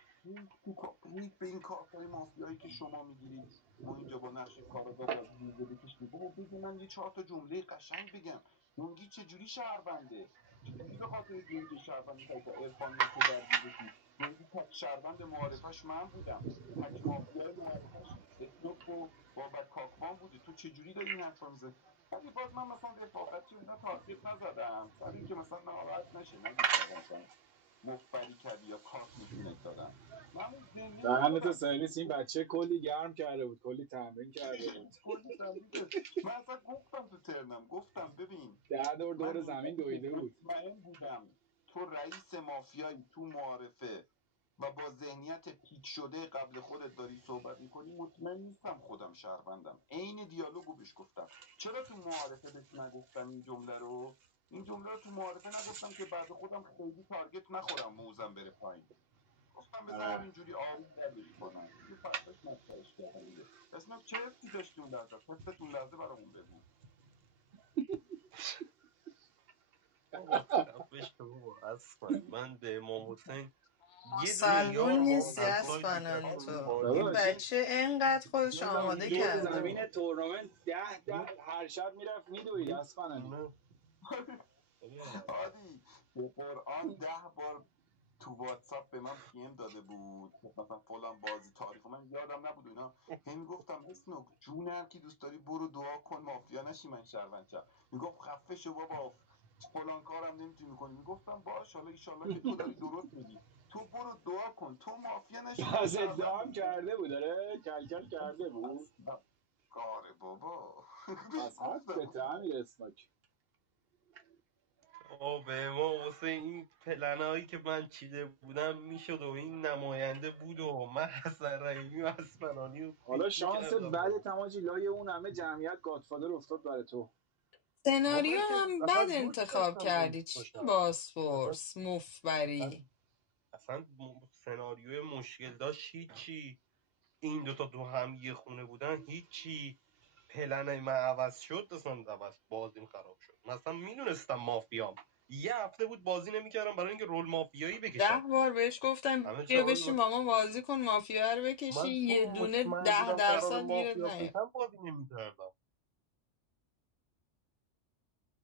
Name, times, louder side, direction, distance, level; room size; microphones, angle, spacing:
voice 1, 0.2-3.5 3.8-10.3 10.6-13.4 14.2-16.4 16.8-19.1 19.4-21.8 22.1-27.2 27.8-29.9 30.3-31.5 32.0-32.2 34.4-35.9 36.2-38.6 39.2-41.3 41.7-44.1 44.6-54.1 54.5-58.8 59.5-62.2 62.4-63.4 63.7-66.6 73.3-73.4 74.4-76.7 78.8-79.3 84.0-84.4 85.0-87.7 88.2-99.2 99.6-103.4 103.7-106.7 108.2-109.2 109.7-112.5, left 3 dB, 30° left, 0.4 m, -45 dB
voice 2, 3.8-4.1 4.7-4.8 5.1-5.2 7.9-8.0 9.7-9.8 10.6-11.0 12.5-12.6 13.0-14.3 16.4-17.2 21.1-21.2 25.2-25.3 26.6-27.1 29.3-29.5 30.1-30.3 31.0-34.8 35.9-36.0 38.7-40.3 52.1-52.2 55.6-55.7 59.9-60.2 67.9-68.2 70.1-70.7 71.0-71.1 72.1-72.2 76.8-77.4 79.0-83.3 86.8-87.0 102.2-102.9 105.6-108.8 111.4-112.9 123.1-127.1 138.9-139.1, right 7 dB, 60° right, 0.7 m, -36 dB
voice 3, 70.9-73.5 74.0-77.1 78.5-79.7 81.1-81.3 82.5-82.8 83.2-83.5 84.8-85.3 89.1-89.3 93.1-93.2 114.9-124.1 128.1-130.7 131.5-131.6 132.6-132.8 133.7-134.2 134.5-136.5 137.2-139.7 140.3-143.1 143.4-145.0 145.3-148.2 149.2-150.0 151.7-155.5, right 10 dB, 90° right, 0.9 m, -39 dB
voice 4, 74.0-79.8 127.8-132.8 148.0-154.3, left 7 dB, 80° left, 0.9 m, -32 dB
2.1 x 2.1 x 2.7 m
omnidirectional pair, 1.2 m